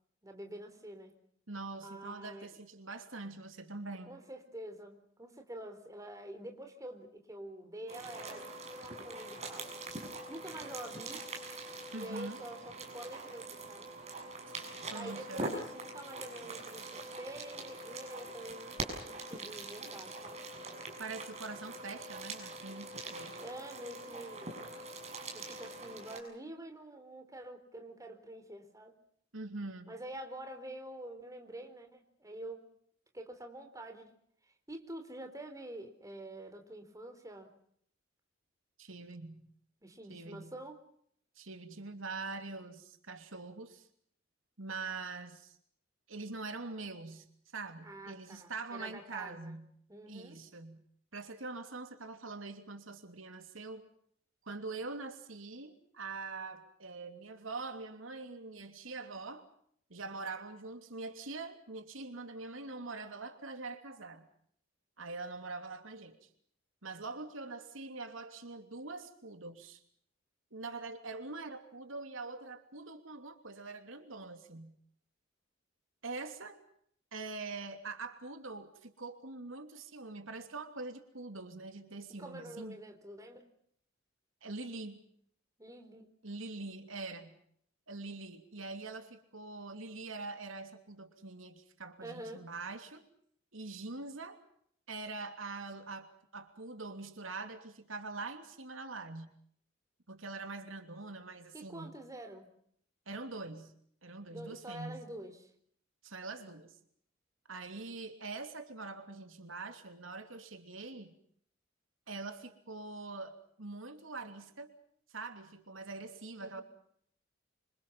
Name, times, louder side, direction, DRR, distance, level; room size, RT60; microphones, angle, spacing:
voice 1, 0.2-1.2 1.8-2.5 4.1-9.7 10.3-11.2 11.9-13.9 14.9-18.8 19.0-20.4 23.4-24.8 25.3-29.0 29.9-32.7 33.1-34.2 34.7-37.5 39.8-40.8 47.8-49.6 49.9-50.4 82.2-83.5 85.6-86.2 92.0-92.4 101.5-102.5 104.3-105.5 116.4-116.6, right 1 dB, 15° right, 6 dB, 4.1 m, -47 dB
voice 2, 1.5-4.2 11.9-12.4 14.9-15.5 21.0-23.4 29.3-29.9 38.8-39.4 40.1-40.5 41.4-43.9 44.6-45.6 46.1-47.2 47.5-49.7 50.1-50.8 51.1-53.8 54.4-59.5 59.9-64.3 65.0-66.3 66.8-69.8 70.5-74.8 76.0-76.6 77.1-82.8 84.4-85.0 86.2-87.4 87.9-93.0 93.5-94.4 94.9-99.3 100.1-102.0 103.1-103.7 104.0-105.1 106.0-106.8 107.5-111.2 112.1-114.7 115.1-116.6, right 3 dB, 85° right, 7 dB, 3.0 m, -44 dB
sound 1, 7.9-26.2, right 2 dB, 35° right, 7.2 m, -43 dB
27.5 x 26.5 x 5.5 m, 0.66 s
head